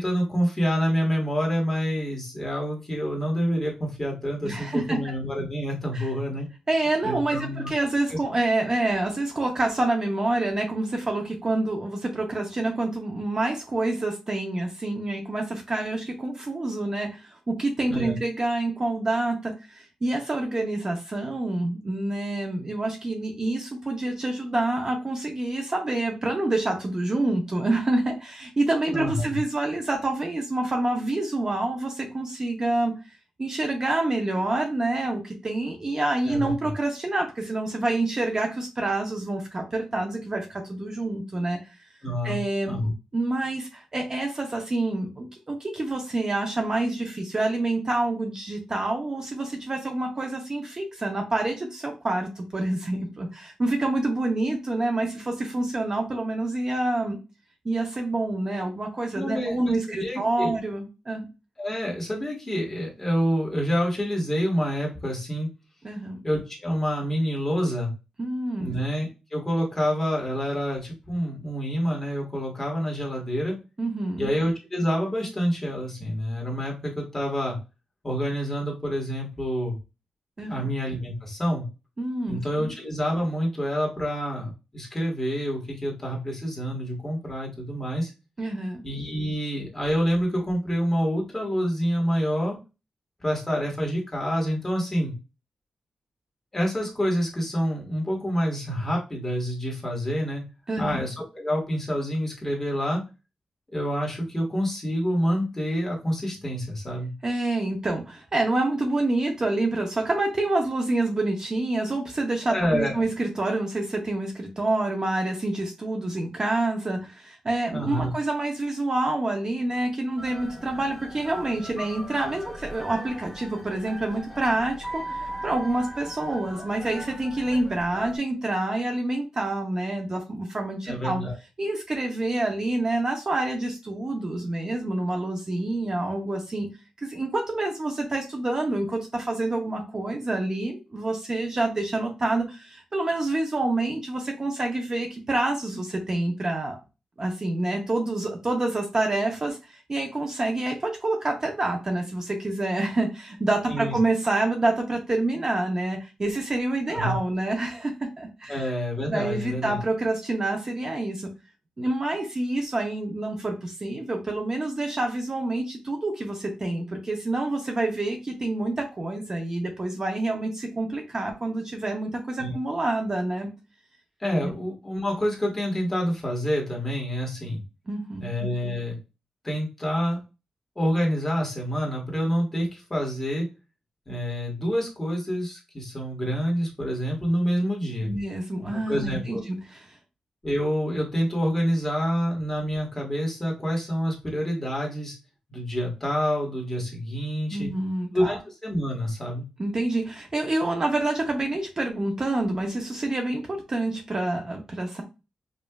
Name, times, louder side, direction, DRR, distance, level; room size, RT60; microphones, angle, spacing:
voice 1, 0.0-6.4 7.0-7.7 8.1-8.2 17.9-18.2 28.9-29.4 36.2-36.7 42.0-42.4 42.7-42.9 59.1-60.5 61.6-65.5 66.2-67.9 68.6-73.6 74.2-77.6 78.0-79.7 80.5-81.7 82.3-88.1 88.8-92.6 93.2-95.1 96.5-100.4 100.8-103.0 103.7-107.1 112.5-113.0 117.7-118.1 130.8-131.3 153.7-154.0 156.9-157.2 158.5-159.8 172.4-172.5 174.2-177.6 178.2-179.0 179.4-180.2 180.7-183.5 184.1-188.1 188.9-189.4 190.4-195.2 195.5-197.7 198.1-199.4, equal, 15° left, -2 dB, 1.5 m, -27 dB
voice 2, 4.4-5.0 5.9-6.1 6.7-32.9 33.4-41.6 42.2-42.8 43.1-57.2 57.6-61.3 65.8-66.2 68.2-68.7 73.8-74.3 80.4-80.6 82.0-82.7 88.4-88.8 100.7-101.0 107.2-125.2 125.4-131.2 131.6-136.7 137.0-146.8 147.2-158.6 159.1-161.3 161.8-173.5 174.3-174.5 177.9-178.3 188.0-189.8 197.5-198.4 199.6-205.0, right 2 dB, 30° right, 2 dB, 0.7 m, -27 dB
sound 1, 120.2-128.2, equal, ahead, 0.8 m, -39 dB
5.1 x 2.5 x 2.3 m, 0.28 s
wide cardioid pair, 150°, 2 cm